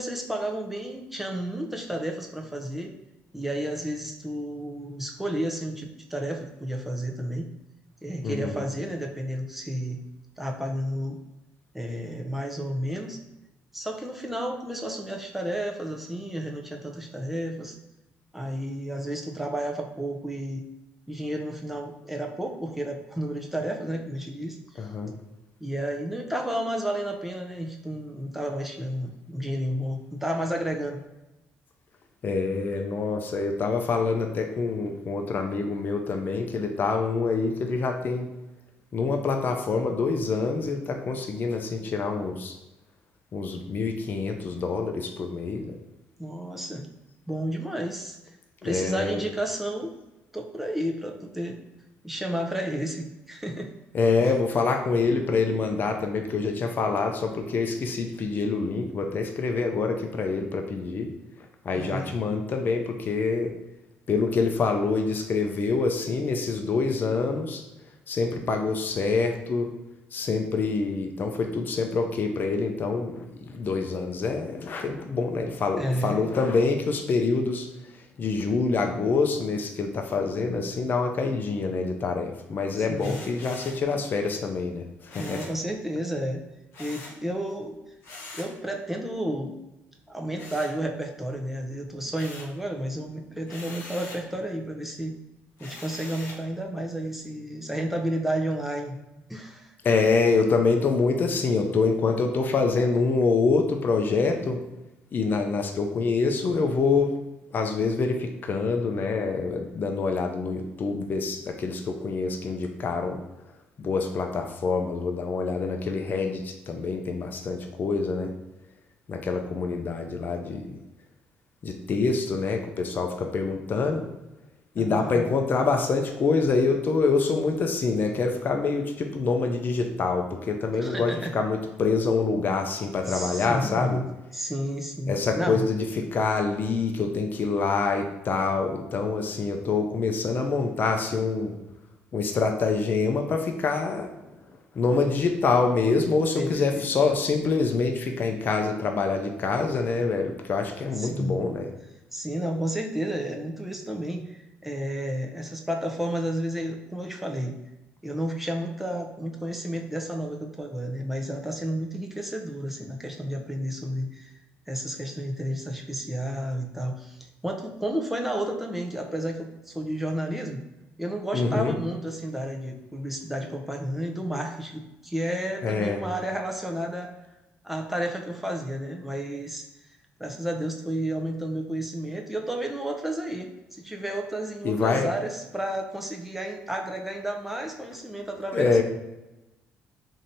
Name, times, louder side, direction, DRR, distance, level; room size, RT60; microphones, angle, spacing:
voice 1, 0.0-2.9 3.3-7.5 8.0-10.0 10.4-11.2 11.7-13.2 13.7-17.8 18.3-20.7 21.1-24.9 25.6-31.0 46.2-46.9 47.3-48.2 48.6-49.9 50.3-51.6 52.0-53.7 54.2-54.3 61.7-62.1 75.8-76.3 82.8-83.2 85.2-86.4 86.8-87.8 88.3-89.6 90.1-95.1 95.6-99.0 99.3-99.7 124.8-125.3 130.8-131.3 133.1-134.0 134.3-135.7 146.4-146.9 151.0-151.4 152.1-157.6 158.0-164.3 164.7-170.6 171.0-177.1 177.6-179.6 180.2-188.8, right 1 dB, 5° right, 2 dB, 0.5 m, -31 dB
voice 2, 8.2-8.6 24.8-25.1 32.2-38.3 38.9-42.6 43.3-45.8 48.6-49.2 53.9-61.1 61.6-63.5 64.1-67.6 68.1-69.7 70.1-77.7 78.2-85.4 99.8-104.6 105.1-107.2 107.5-113.2 113.8-118.3 119.1-120.7 121.6-124.1 124.8-134.0 135.1-141.5 142.1-144.1 144.8-151.7 171.3-171.7 175.6-176.0 184.6-185.1 188.5-188.8, left 4 dB, 45° left, 4 dB, 0.4 m, -26 dB
sound 1, 83.0-83.9 85.1-85.6 86.7-87.2 88.0-88.6 90.3-91.2 91.6-92.6 93.5-94.3 95.6-96.5, left 2 dB, 75° left, 0.8 m, -43 dB
3.1 x 2.7 x 2.6 m, 0.99 s
cardioid pair, 80°, 5 cm